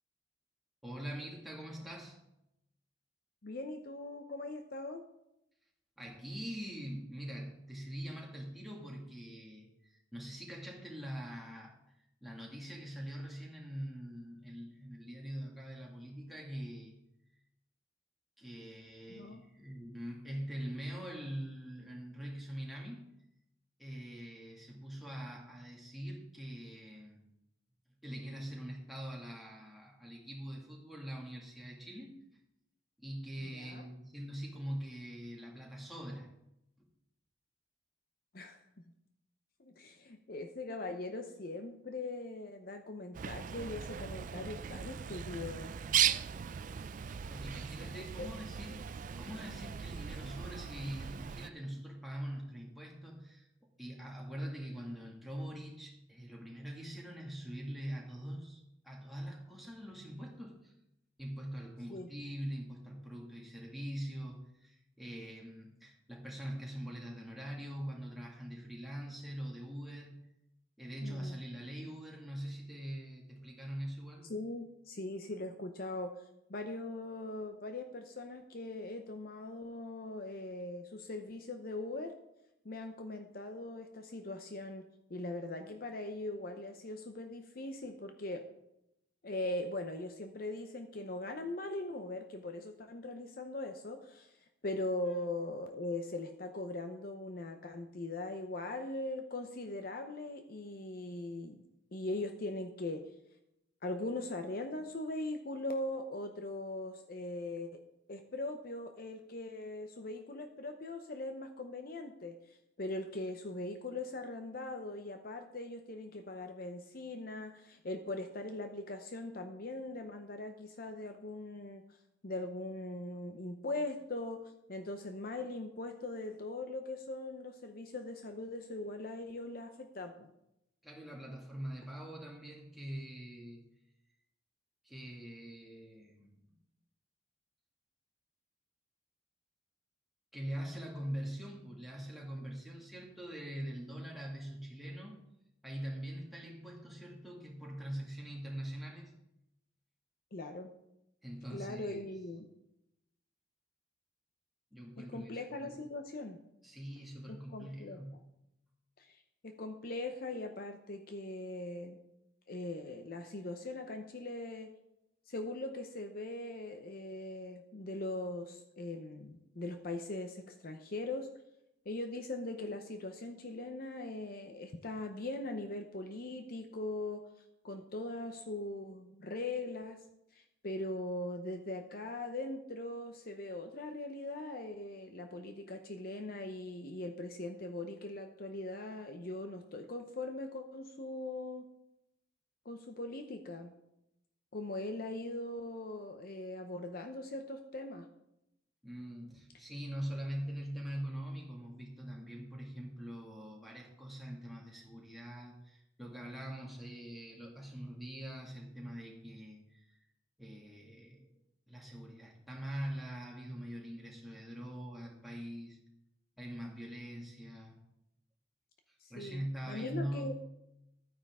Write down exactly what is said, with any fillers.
Hola Mirta, ¿cómo estás? Bien, ¿y tú cómo has estado? Aquí, mira, decidí llamarte al tiro porque no sé si cachaste la, la noticia que salió recién en, el en el diario de acá de la política que, que No. mm, este el Meo, el Enrique Sominami, eh, se puso a, a decir que, que le quiere hacer un estado a la- al equipo de fútbol, la Universidad de Chile, y que Ya. siendo así como que la plata sobra. Ese caballero siempre da comentarios y ese comentario es tan estúpido. Imagínate cómo decir, cómo decir que el dinero sobra si, imagínate, nosotros pagamos nuestros impuestos y a- acuérdate que cuando entró Boric, eh, lo primero que hicieron es subirle a todos, a todas las cosas los impuestos. Impuesto al Sí, combustible, impuesto al producto y servicio, eh, las personas que hacen boletas de honorario, cuando trabajan de freelancer o de Uber. Eh, de hecho, va a mm, salir la ley Uber, no sé si te, te explicaron eso igual. sí, sí, sí, lo he escuchado. Varios, varias personas que he tomado eh, sus servicios de Uber me han comentado esta situación y la verdad que para ellos igual le ha sido súper difícil porque Eh, bueno, ellos siempre dicen que no ganan mal en Uber, que por eso están realizando eso, pero eh, se le está cobrando una cantidad igual considerable y, y ellos tienen que, algunos arriendan su vehículo, otros eh, es propio, el que su vehículo es propio se le es más conveniente, pero el que su vehículo es arrendado y aparte ellos tienen que pagar benzina, el por estar en la aplicación también demandará quizás de algún, de algún impuesto, entonces más el impuesto de todo lo que son los servicios de salud, eso igual a ellos les afecta, po. Claro, y la plataforma de pago también que, que, que le hace la conversión, pues le hace la conversión, ¿cierto?, de- del dólar a peso chileno. Ahí también está el impuesto, ¿cierto?, que es por transacciones internacionales. Claro, claro, Entonces, y yo es encuentro que es compleja la súper, situación, sí, súper es complejo. compleja. Es compleja y aparte que eh, la situación acá en Chile, según lo que se ve eh, de los, em, de los países extranjeros, ellos dicen de que la situación chilena eh, está bien a nivel político, con todas sus reglas, pero desde acá adentro se ve otra realidad. Eh, la política chilena y, y el presidente Boric en la actualidad, yo no estoy conforme con su, con su política, como él ha ido eh, abordando ciertos temas. Mm, sí, no solamente en el tema económico, hemos visto también, por ejemplo, varias cosas en temas de seguridad, lo que hablábamos eh, lo- hace unos días, el tema de que eh, la seguridad está mala, ha habido mayor ingreso de droga al país, hay más violencia. Recién Sí, estaba a mí lo que, viendo,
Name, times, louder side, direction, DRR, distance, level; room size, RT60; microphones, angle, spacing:
voice 1, 0.8-2.2 6.0-11.7 12.2-16.9 18.4-23.0 23.8-27.2 28.0-32.2 33.0-36.3 47.0-60.7 61.2-70.1 70.8-74.3 130.8-133.6 134.8-136.4 140.3-145.2 145.6-149.1 151.2-152.1 154.7-155.7 156.6-158.3 198.8-209.8 210.4-211.3 211.7-215.8 216.4-217.8 219.1-220.3, equal, ahead, -2 dB, 2.1 m, -43 dB
voice 2, 3.4-5.0 19.1-19.4 33.5-33.9 38.3-38.6 39.6-45.7 47.9-48.3 61.9-62.1 71.0-71.4 74.3-76.2 76.5-82.1 82.6-84.8 85.1-88.4 89.2-94.4 94.6-101.6 101.9-103.0 103.8-107.8 108.1-121.8 122.2-124.4 124.7-130.3 150.3-150.7 151.5-152.5 155.0-156.4 157.3-158.0 159.0-162.0 162.5-164.7 165.3-171.3 171.9-177.2 177.6-180.0 180.3-191.6 192.6-193.7 194.5-198.1 219.0-220.3, left 2 dB, 50° left, 6 dB, 0.7 m, -41 dB
Bird, 43.1-51.5, right 9 dB, 45° right, 0.3 m, -37 dB
12.0 x 9.5 x 3.6 m, 0.83 s
head